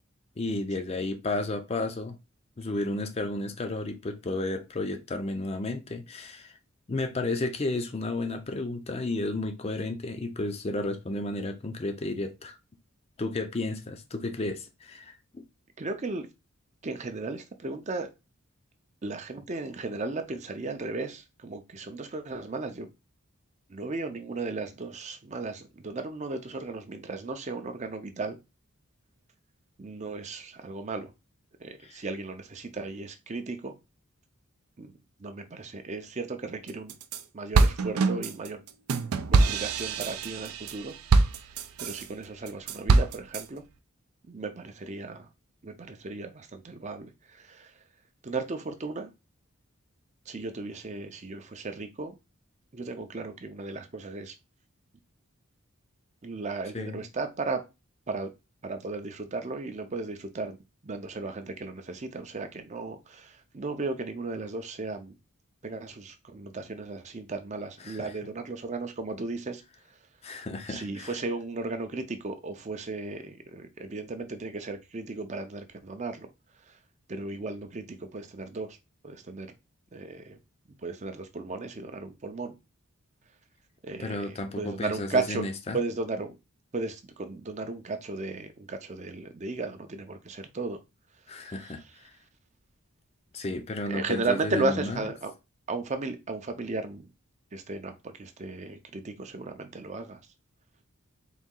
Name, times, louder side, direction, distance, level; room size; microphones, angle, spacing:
voice 1, 0.4-2.2 2.6-6.5 6.9-12.6 13.2-15.4 31.8-32.1 56.7-57.0 67.8-68.1 70.2-71.2 84.0-85.8 91.3-92.1 93.3-95.1, left 2 dB, 30° left, 0.4 m, -32 dB
voice 2, 15.8-16.3 16.8-18.1 19.0-22.9 23.7-28.4 29.8-31.1 31.6-33.7 34.8-34.9 35.2-36.9 37.3-38.6 39.3-40.9 41.8-43.6 44.3-45.3 45.6-47.1 47.5-47.7 48.2-49.1 50.3-52.1 52.7-54.3 56.2-57.6 58.1-58.3 58.6-60.6 60.8-65.1 65.6-69.6 70.7-76.3 77.1-78.8 79.0-79.5 79.9-80.4 80.8-82.6 83.8-84.3 84.6-85.4 85.7-86.4 86.7-90.8 93.9-95.3 95.7-97.1 97.5-100.2, right 3 dB, 30° right, 0.5 m, -35 dB
sound 1, 36.7-37.2 37.5-42.1 42.5-43.4, right 3 dB, 85° right, 0.5 m, -24 dB
4.0 x 2.7 x 3.7 m
head